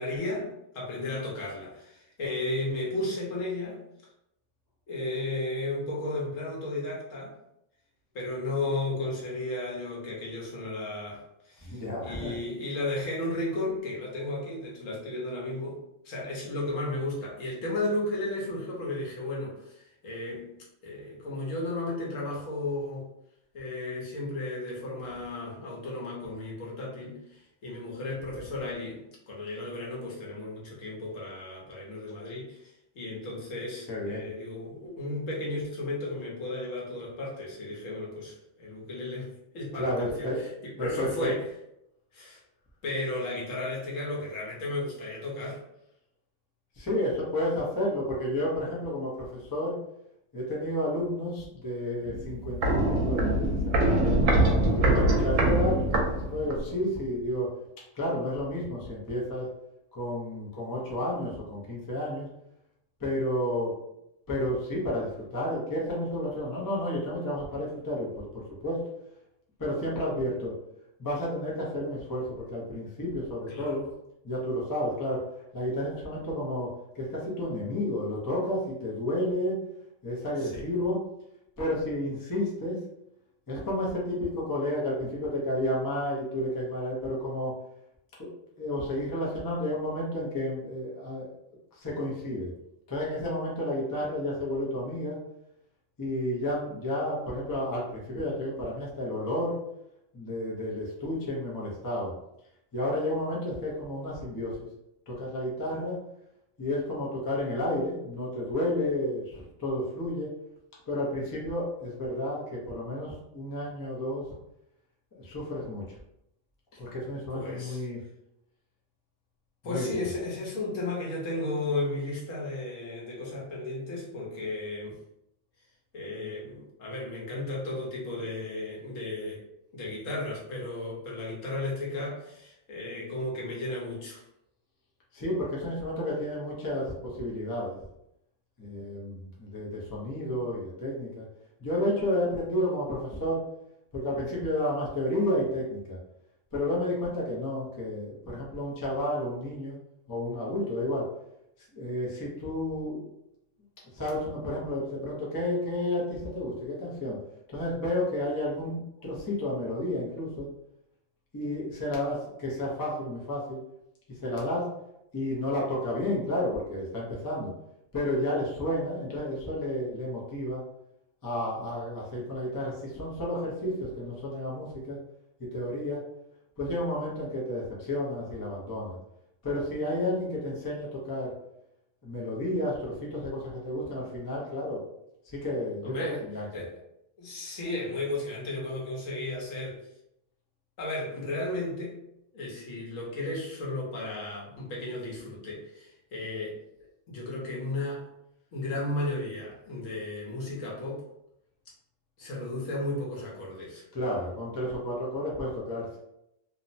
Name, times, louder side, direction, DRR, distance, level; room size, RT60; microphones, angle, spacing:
voice 1, 0.0-3.8 4.9-7.4 8.1-20.5 20.8-23.1 23.5-40.5 40.8-41.5 42.1-42.4 42.8-45.6 73.5-73.8 80.4-80.7 116.7-116.8 117.3-117.9 119.6-125.0 125.9-129.4 129.7-134.2 185.8-186.2 186.5-186.8 187.2-189.8 190.8-192.0 192.3-196.6 197.1-198.0 198.5-201.0 202.2-203.8, left 2 dB, 75° left, -3 dB, 1.2 m, -34 dB
voice 2, 11.6-12.3 33.9-34.3 39.8-40.4 40.8-41.3 46.8-49.8 50.3-54.2 54.7-57.5 58.0-59.5 59.9-62.3 63.0-63.7 64.3-68.8 69.6-70.5 71.0-73.9 74.2-75.2 75.5-79.6 80.0-81.0 81.6-82.8 83.5-87.5 88.2-88.3 88.6-91.3 91.8-92.5 92.9-95.2 96.0-99.6 100.1-102.1 102.7-104.5 105.1-106.0 106.6-110.3 110.9-114.2 115.1-115.8 116.8-118.0 119.6-120.0 135.1-137.8 138.6-141.3 141.6-143.4 143.9-146.0 146.5-149.8 150.1-151.1 151.7-153.1 153.9-157.2 157.5-160.5 161.3-163.6 164.2-164.7 165.1-167.5 167.9-170.6 171.2-175.0 175.5-176.0 176.6-178.9 179.4-181.3 182.0-184.8 185.2-186.5 203.9-206.0, left 1 dB, 25° left, -5 dB, 0.4 m, -31 dB
Walk footsteps, 52.0-56.7 57.0-57.1, right 1 dB, 80° right, 0.9 m, -24 dB
2.8 x 2.0 x 2.6 m, 0.81 s
omnidirectional pair, 1.4 m